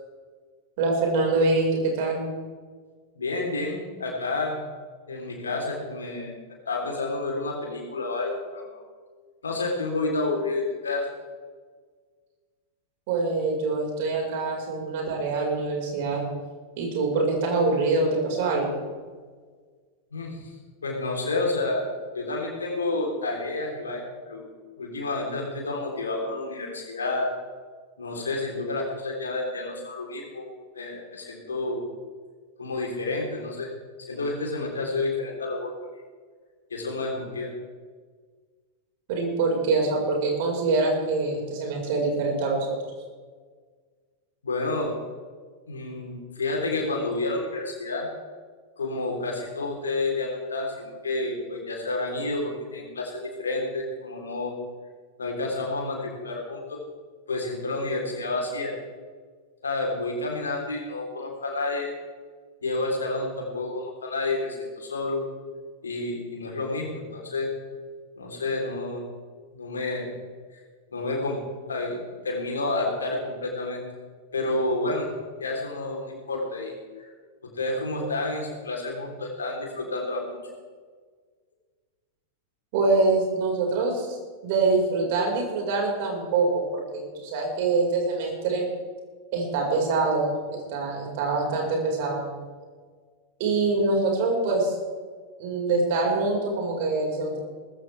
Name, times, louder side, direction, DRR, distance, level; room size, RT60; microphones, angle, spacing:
voice 1, 0.8-2.2 13.1-16.3 16.8-18.7 39.1-42.8 82.7-84.1 84.4-88.7 89.3-92.3 93.4-94.7 95.4-97.4, right 3 dB, 50° right, 0 dB, 5.1 m, -25 dB
voice 2, 3.2-4.6 5.1-6.4 6.7-8.8 9.4-11.0 20.1-20.5 20.8-21.9 22.1-24.5 24.8-27.3 28.0-31.8 32.6-33.7 34.1-35.7 36.7-37.5 44.4-45.0 45.7-48.1 48.8-54.5 55.2-56.8 57.3-58.7 59.6-61.9 62.6-65.3 65.8-67.5 68.2-69.0 69.5-70.1 70.9-71.4 71.7-73.8 74.3-75.1 75.4-76.7 77.0-77.1 77.5-80.4, left 2 dB, 70° left, 0 dB, 3.7 m, -30 dB
19.5 x 14.5 x 3.5 m, 1.5 s
figure-of-eight pair, 90°, 0 cm